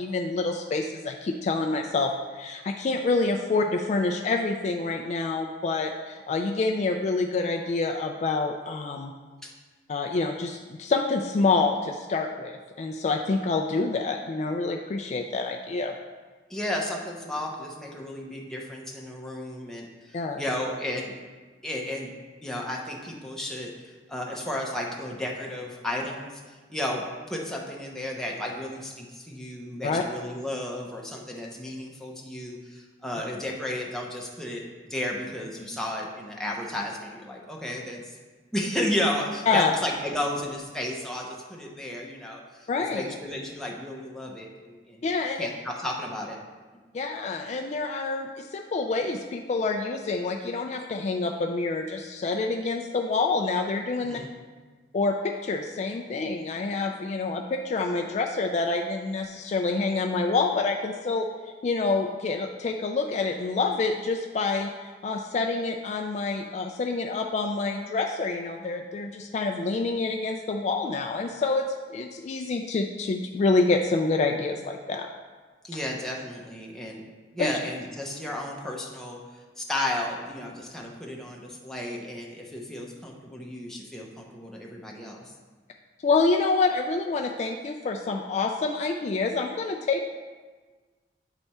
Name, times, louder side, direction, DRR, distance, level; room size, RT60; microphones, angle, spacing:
voice 1, 0.0-9.1 9.9-15.9 20.1-20.4 29.8-30.0 39.5-39.7 42.7-43.1 45.0-45.5 46.9-54.2 54.9-75.1 77.4-77.5 86.0-90.1, left 3 dB, 40° left, 3 dB, 0.3 m, -27 dB
voice 2, 16.5-21.2 21.6-22.1 22.4-38.2 38.5-45.1 45.4-46.4 54.0-54.3 75.6-77.0 77.3-79.2 79.6-85.3, left 1 dB, 5° left, -2 dB, 0.8 m, -33 dB
9.0 x 3.3 x 4.2 m, 1.4 s
head